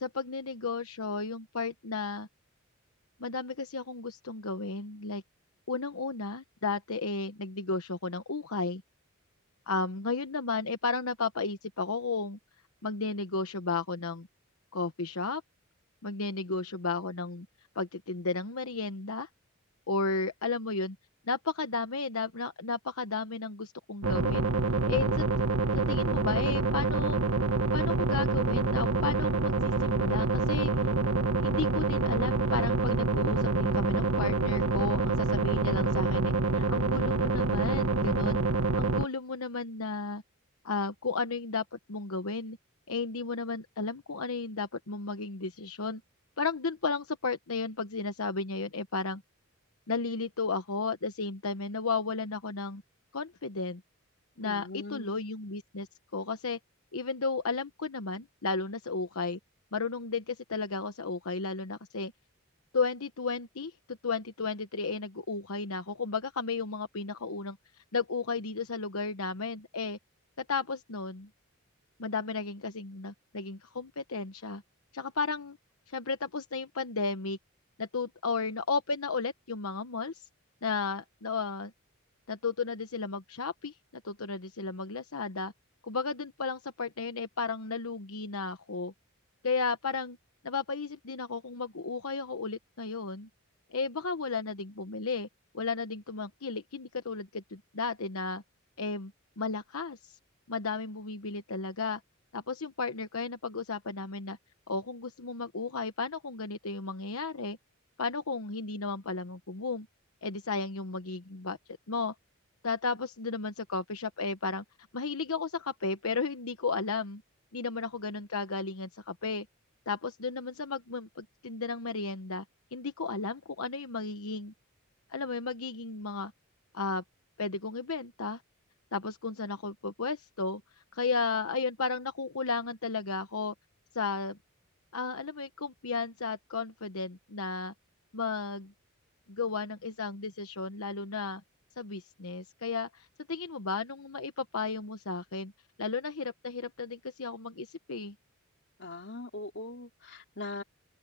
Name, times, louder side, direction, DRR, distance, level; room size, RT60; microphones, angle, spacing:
voice 1, 0.0-2.3 3.2-5.2 5.7-8.8 9.7-12.4 12.8-14.3 14.7-15.4 16.0-17.5 17.7-19.3 19.9-21.0 21.3-24.5 24.9-25.3 25.7-27.2 27.7-30.7 31.4-38.4 38.8-40.2 40.6-42.6 42.9-46.0 46.4-49.2 49.9-52.8 53.1-53.8 54.4-56.6 56.9-59.4 59.7-62.1 62.7-70.0 70.4-71.3 72.0-74.6 74.9-75.6 75.9-77.4 77.8-80.3 80.6-81.7 82.3-83.8 84.0-85.5 85.8-88.9 89.4-90.2 90.4-93.3 93.7-95.3 95.5-98.4 98.8-100.2 100.5-102.0 102.3-104.4 104.7-107.6 108.0-109.9 110.2-111.6 111.9-112.1 112.6-114.6 114.9-117.2 117.5-119.5 119.9-122.4 122.7-124.5 125.1-126.3 126.7-127.0 127.4-128.4 128.9-130.6 130.9-133.5 133.9-134.4 134.9-137.7 138.1-138.7 139.3-141.4 141.8-145.5 145.8-148.1, left 4 dB, 80° left, 1.1 m, -33 dB
sound 1, 24.0-39.1, right 3 dB, 80° right, 1.9 m, -27 dB
voice 2, 54.4-55.1 148.8-150.6, left 2 dB, 55° left, 3.5 m, -41 dB
open air
head